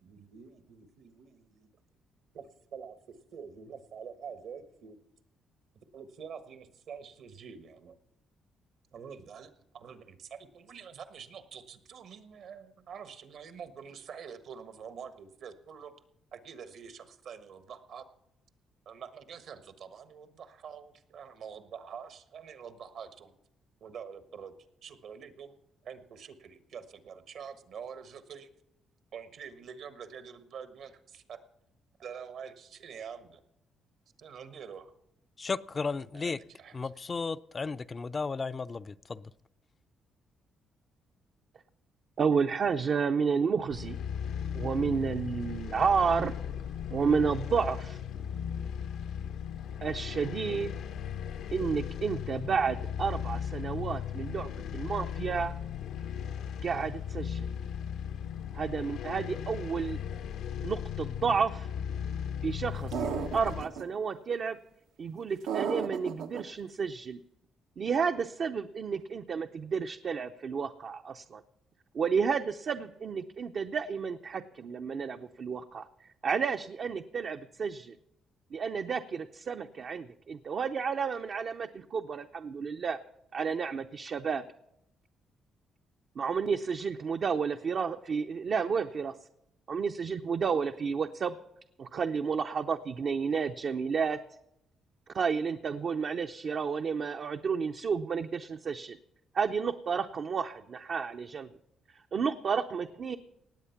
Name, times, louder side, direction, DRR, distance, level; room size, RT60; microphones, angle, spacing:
voice 1, 0.0-1.7 2.3-2.9 3.3-5.0 5.9-7.9 8.9-15.9 16.3-18.1 18.8-23.3 23.8-24.5 24.8-25.5 25.8-28.5 29.1-31.4 32.0-33.4 34.2-34.9 36.1-36.9, right 7 dB, 70° right, 10 dB, 1.3 m, -46 dB
voice 2, 35.4-36.4 36.7-39.2, left 4 dB, 35° left, 13 dB, 0.4 m, -34 dB
voice 3, 42.2-44.0 44.5-46.3 46.9-48.0 49.8-50.7 51.5-55.5 56.6-57.5 58.5-60.0 60.6-61.7 62.4-63.0 63.3-64.6 65.0-67.2 67.8-71.4 71.9-75.9 76.2-78.0 78.5-83.0 83.3-84.4 86.2-89.2 89.7-91.4 91.8-94.2 95.1-99.0 99.3-101.5 102.1-103.2, right 6 dB, 55° right, 6 dB, 0.6 m, -31 dB
sound 1, 43.7-63.6, left 8 dB, 85° left, 0.9 m, -37 dB
sound 2, 62.9-63.8 65.5-66.4, right 7 dB, 90° right, 0.8 m, -33 dB
18.5 x 8.0 x 5.8 m, 0.82 s
cardioid pair, 90°, 0 cm